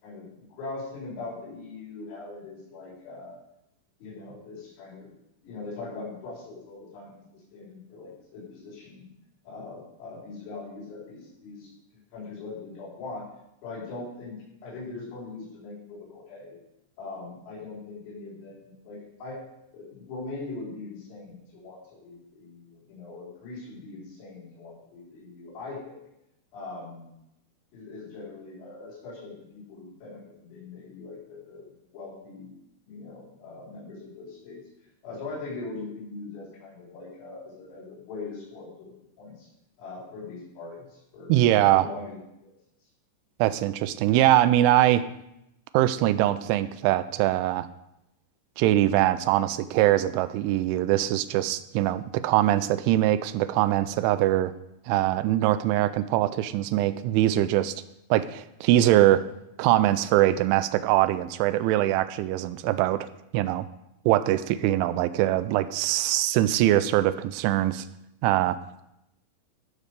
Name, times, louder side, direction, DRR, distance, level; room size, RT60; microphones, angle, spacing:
voice 1, 0.0-3.4 4.0-5.1 5.4-9.1 9.5-11.7 12.1-13.3 13.6-16.6 17.0-19.4 19.7-26.0 26.5-27.1 27.7-31.7 31.9-32.5 32.9-34.6 35.0-38.9 39.2-39.5 39.8-42.5, left 3 dB, 90° left, -7 dB, 7.4 m, -41 dB
voice 2, 41.3-41.9 43.4-45.1 45.7-47.7 48.6-54.5 54.9-57.7 58.1-59.2 59.6-63.1 63.3-63.7 64.1-67.9 68.2-68.6, right 14 dB, 85° right, 12 dB, 2.8 m, -22 dB
15.0 x 5.3 x 6.6 m, 0.83 s
omnidirectional pair, 5.8 m